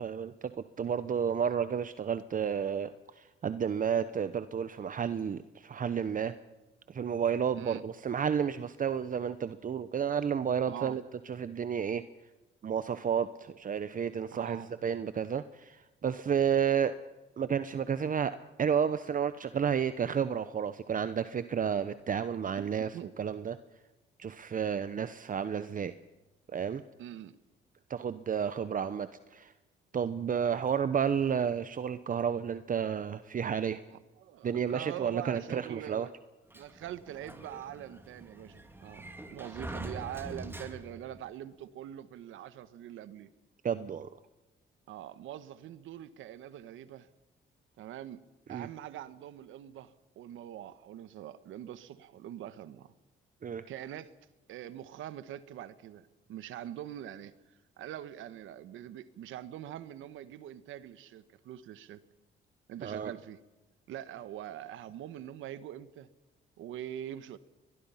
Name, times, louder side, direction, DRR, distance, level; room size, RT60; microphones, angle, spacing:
voice 1, 0.0-6.3 6.9-11.0 11.3-12.0 12.6-16.9 17.4-22.9 23.2-23.6 24.2-25.9 26.5-26.8 27.9-29.5 29.9-33.8 34.4-36.1 43.6-44.1 48.5-48.7 53.4-53.6 62.8-63.1, right 7 dB, 45° right, 13 dB, 0.9 m, -31 dB
voice 2, 10.7-11.0 14.3-14.7 22.9-23.1 27.0-27.3 33.9-36.1 36.5-43.3 44.9-47.1 47.8-48.2 48.5-52.9 53.7-54.1 54.5-62.0 62.7-63.4 63.9-66.1 66.6-67.4, right 11 dB, 85° right, 14 dB, 1.3 m, -43 dB
Sliding door, 36.5-41.2, right 1 dB, 10° right, 2.6 m, -44 dB
22.5 x 21.0 x 5.7 m, 1.1 s
cardioid pair, 90°, 20 cm